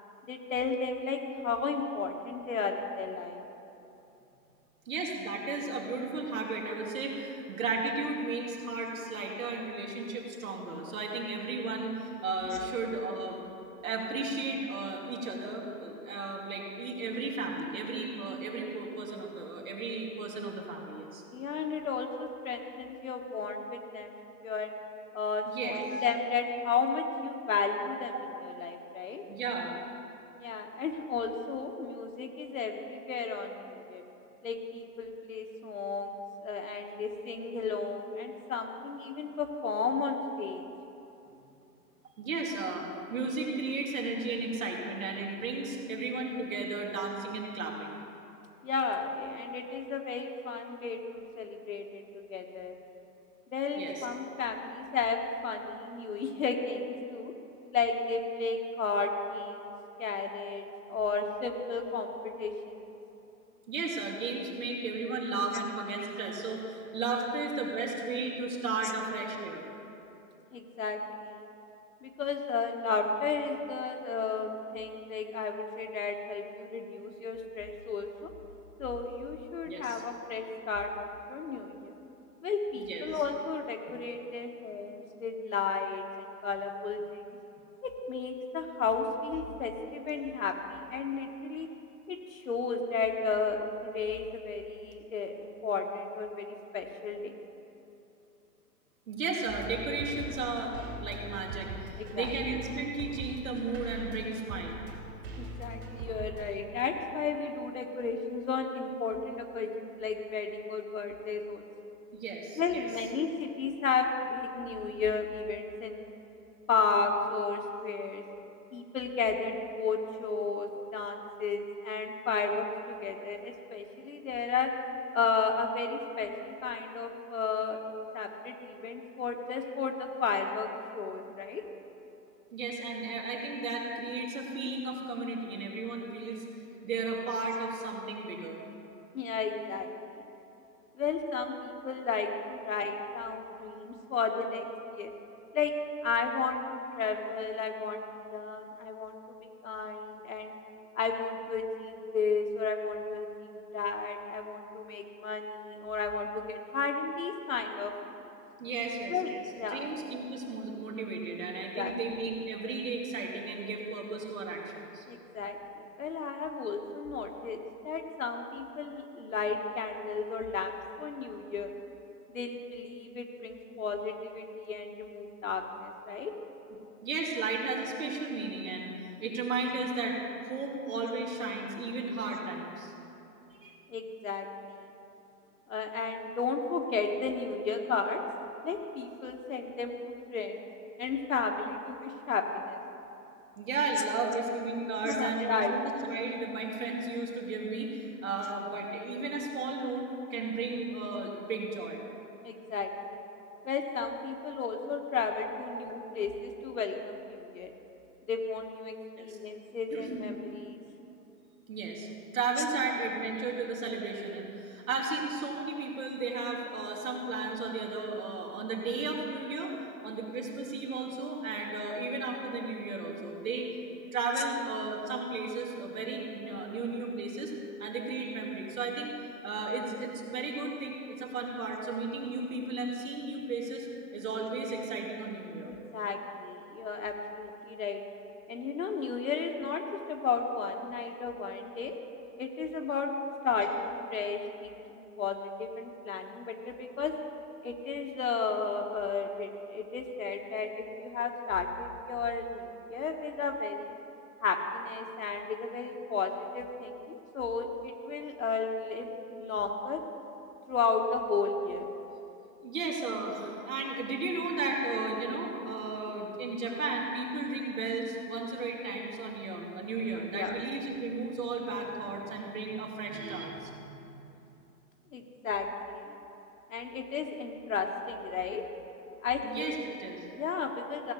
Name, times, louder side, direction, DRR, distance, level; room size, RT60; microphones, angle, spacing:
voice 1, 0.2-3.4 12.5-12.6 21.3-24.7 25.1-28.1 28.4-29.2 30.4-34.0 34.4-40.6 48.6-52.0 52.3-52.8 53.5-57.3 57.7-59.7 60.0-62.9 70.5-71.4 72.0-78.3 78.8-81.9 82.4-87.4 87.8-91.7 92.1-97.4 102.0-102.3 105.3-111.6 112.6-116.0 116.7-118.2 118.7-124.7 125.1-127.8 128.1-131.6 139.1-140.2 140.9-145.1 145.5-145.7 146.0-149.4 149.6-150.6 151.0-157.9 159.1-159.9 161.6-161.9 165.1-171.7 172.3-176.3 183.9-184.9 185.7-188.2 188.6-190.6 191.0-192.8 194.0-194.1 195.0-195.7 202.4-203.2 203.6-207.7 208.3-210.8 224.4-224.5 226.5-226.6 235.6-238.0 238.5-242.0 242.4-243.1 243.4-247.1 247.6-253.9 254.4-260.0 260.7-261.9 270.1-270.6 275.1-275.7 275.9-276.1 276.7-278.7 279.2-279.7 280.3-281.1, left 5 dB, 55° left, 4 dB, 1.4 m, -33 dB
voice 2, 4.9-13.4 13.8-21.2 25.5-26.0 28.1-28.2 29.3-29.7 42.2-48.0 53.8-54.1 63.7-69.7 79.7-80.0 82.8-83.2 99.1-104.8 112.1-112.9 132.5-136.4 136.8-138.6 158.6-165.0 177.0-180.2 180.5-182.9 183.5-183.8 193.6-202.0 205.7-205.8 209.2-209.4 209.9-210.3 211.7-212.1 212.3-219.7 220.0-223.7 224.1-227.5 227.8-229.1 229.4-233.9 234.1-235.7 262.6-273.8 279.4-280.2, right 3 dB, 55° right, 0 dB, 2.6 m, -34 dB
sound 1, 99.5-106.5, right 2 dB, 35° right, 3.5 m, -41 dB
16.0 x 7.1 x 8.2 m, 2.8 s
hypercardioid pair, 150°, 49 cm